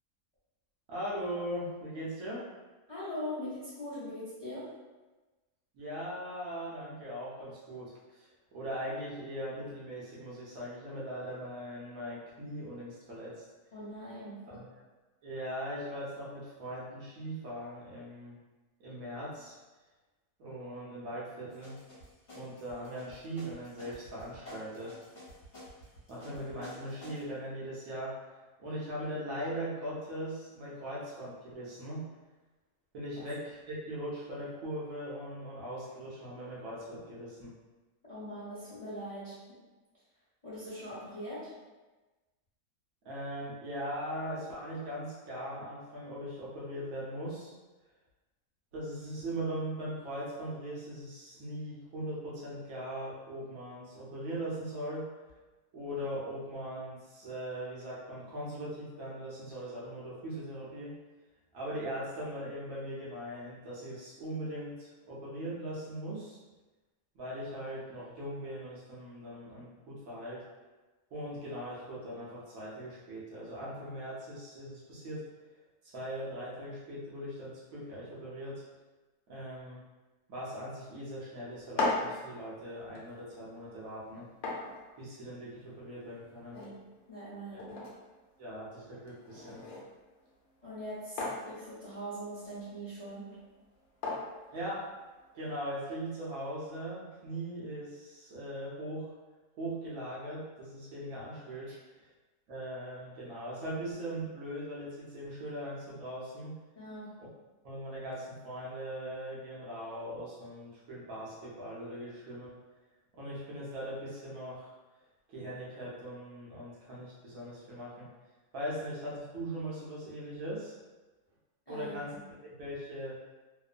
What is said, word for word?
Hallo, wie geht's dir? Hallo, mir geht's gut und wie geht's dir? Ja, danke, auch ganz gut. Oder eigentlich eher mittelmäßig, muss ich sagen. Ich habe mir leider mein, mein Knie unlängst verletzt. Oh nein. Also, ja, ich war jetzt noch mit Freunden Skifahren im, im März und im Waldviertel und da haben wir ein Skirennen selbst veranstaltet. Machen wir gemeinsame Skirennen jedes Jahr. Und ich habe mir dann leider Gottes mein Kreuzband gerissen. Bin ich Was? weg, weggerutscht bei der Kurve und, und ausgerutscht und habe mir mein Kreuzband gerissen. Oh Mann, das tut mir leid. Wurdest du schon operiert? Ähm, ja, es war nicht ganz klar am Anfang, ob ich operiert werden muss. Das ist es immer beim, beim Kreuzbandriss, ist es nie hundert Prozent klar, ob man es operieren lassen soll oder ob man es, äh, wie sagt man, konservativ behandeln lassen soll, also einfach nur durch Physiotherapie. Aber die Ärzte haben dann eben bei mir gemeint, dass ich es unbedingt operieren lassen muss, weil ich halt noch jung bin und es dann, dann, dann gut verheilt. Und genau, ich wurde dann einfach zwei Tage später, also Anfang März ist, ist es passiert, zwei oder drei Tage später wurde ich dann zum Glück gleich operiert. Ähm, Was an sich eh sehr schnell ist, weil oft müssen die Leute ein oder zwei Monate warten, bis sie dann wirklich operiert werden können. Ey, na immerhin. Ja, hatte ich da Glück ein bisschen. Und jetzt liegst du zu Hause, musst dein Knie schonen. Ja, genau, jetzt liege ich zu Hause, Knie ist äh, hoch, hochgelagert, dass es weniger anschwillt. Ähm, genau, es war ein bisschen blöd, weil jetzt sitzt eben schön langsam draußen Ja. und meine ganzen Freunde gehen raus und spielen Basketball oder gehen schwimmen. Und ich bin jetzt leider ein bisschen noch gehandicapt und, und kann nicht besonders viel machen. Weiß nicht, hattest du schon mal sowas ähnliches? Oder kannst du Ähm, dir irgendwelche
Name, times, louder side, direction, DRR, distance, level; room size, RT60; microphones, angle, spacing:
voice 1, 0.9-2.5 5.7-13.4 14.5-14.8 15.2-18.4 18.8-19.6 20.4-21.8 22.3-25.0 26.1-28.3 28.6-32.1 32.9-37.5 43.0-47.5 48.7-55.1 55.7-61.0 61.5-66.4 67.1-70.5 71.1-75.3 75.8-78.6 79.3-79.8 80.3-84.3 85.0-86.6 87.5-87.6 88.4-89.6 94.5-94.9 95.3-99.1 99.6-102.1 102.5-106.6 107.2-107.3 107.6-112.6 113.1-114.7 115.3-118.1 118.5-120.7 121.7-122.1 122.6-123.2, equal, 65° right, -7 dB, 1.0 m, -40 dB
voice 2, 2.9-4.8 13.7-14.4 38.1-39.6 40.4-41.6 86.5-86.8 87.1-87.8 90.6-93.4 106.8-107.2 121.7-122.0, equal, 35° left, -12 dB, 0.6 m, -41 dB
sound 1, 21.5-27.2, left 1 dB, 50° left, 1.2 m, -51 dB
sound 2, 81.5-95.4, left 2 dB, 70° left, 1.0 m, -41 dB
2.9 x 2.0 x 2.4 m, 1.2 s
omnidirectional pair, 1.6 m